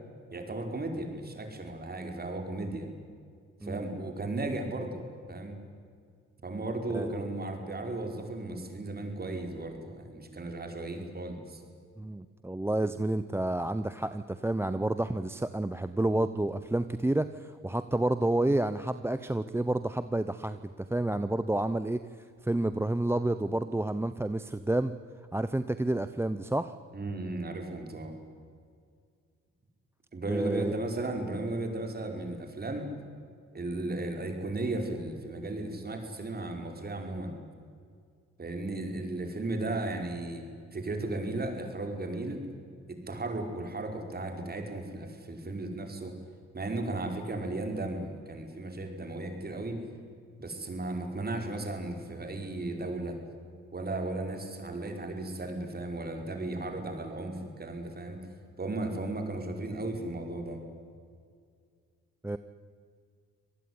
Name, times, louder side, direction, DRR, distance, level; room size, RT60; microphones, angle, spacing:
voice 1, 0.3-2.9 3.6-5.0 5.3-5.6 6.4-11.6 26.9-28.1 30.1-32.9 33.5-37.3 38.4-40.4 40.7-42.4 42.9-46.1 46.5-49.8 50.4-53.2 53.7-58.2 58.6-60.6, right 2 dB, 30° right, 4 dB, 5.3 m, -35 dB
voice 2, 12.0-22.0 22.4-24.9 25.3-26.7 30.3-30.7 62.2-62.4, right 1 dB, 10° right, 11 dB, 0.8 m, -29 dB
26.0 x 18.5 x 9.7 m, 2.2 s
cardioid pair, 90°, 30 cm